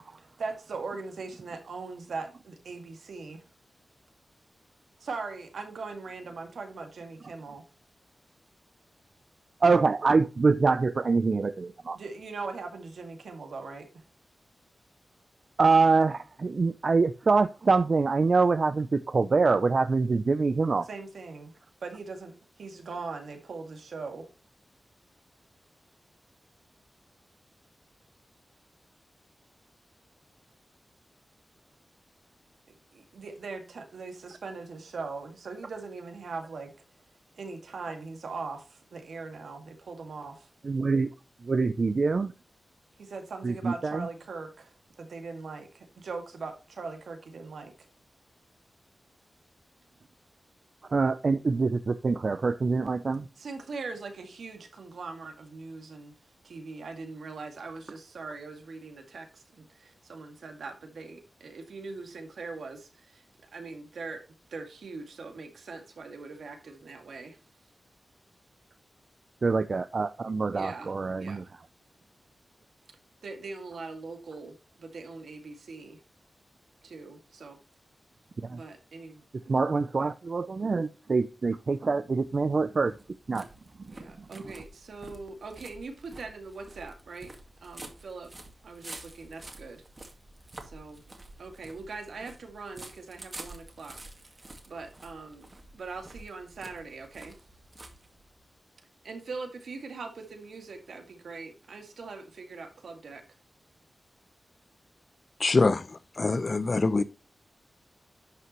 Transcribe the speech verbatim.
That's the organization that owns that A B C. Sorry, I'm going random. I'm talking about Jimmy Kimmel. Okay, I was not here for anything about Jimmy Kimmel. You know what happened to Jimmy Kimmel, though, right? Uh, I saw something. I know what happened to Colbert. What happened to Jimmy Kimmel? Same thing, but he doesn't. He's gone. They pulled his show. They're t they suspended his show, so he doesn't even have like any time. He's off the air now. They pulled him off. And what did what did he do? He said something about Charlie Kirk that they didn't like. Jokes about Charlie Kirk he didn't like. Uh, and this is the Sinclair person didn't like them? Sinclair is like a huge conglomerate of news and T V. I didn't realize. I was just sorry. I was reading the text and someone said that, but they, if you knew who Sinclair was, I mean, they're they're huge, so it makes sense why they would have acted in that way. They're like a, a, a Murdoch yeah, or a yeah. Newhouse. They they own a lot of local, but they own A B C too. So, yeah. But any the smart ones go after the local news. They they take that, they dismantle it first. It's nuts. Yeah. Okay. So okay, and you put that in the WhatsApp, right, um, Philip? I was just looking. That's good. So. Okay, well, guys, I have to run because I have one o'clock, but um, but I'll see you on Saturday, okay? And Philip, if you could help with the music, that would be great. I still haven't figured out Club Deck. Sure, uh, that'll be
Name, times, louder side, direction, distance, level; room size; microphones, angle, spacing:
voice 1, 0.4-3.4 5.0-7.6 11.9-13.9 20.8-21.5 21.8-24.3 32.7-36.7 37.3-40.5 43.0-47.7 53.4-56.1 56.4-63.2 63.5-64.2 64.5-67.4 70.5-70.9 71.2-71.5 73.2-76.0 76.8-77.6 78.5-79.2 83.9-87.3 87.6-88.3 88.6-89.8 90.6-91.0 91.4-94.0 94.7-95.5 95.7-97.4 99.0-103.2, right 4 dB, 85° right, 2.1 m, -41 dB
voice 2, 9.6-12.0 15.6-20.9 40.6-41.1 41.4-42.3 43.4-44.0 50.9-53.3 69.4-71.4 78.5-78.6 79.5-82.9 83.3-83.5, right 4 dB, 55° right, 0.5 m, -25 dB
sound 1, 82.1-98.5, right 2 dB, 35° right, 2.2 m, -49 dB
voice 3, 105.4-107.0, left 3 dB, 45° left, 0.7 m, -25 dB
11.0 x 5.7 x 3.0 m
wide cardioid pair, 75°, 0 cm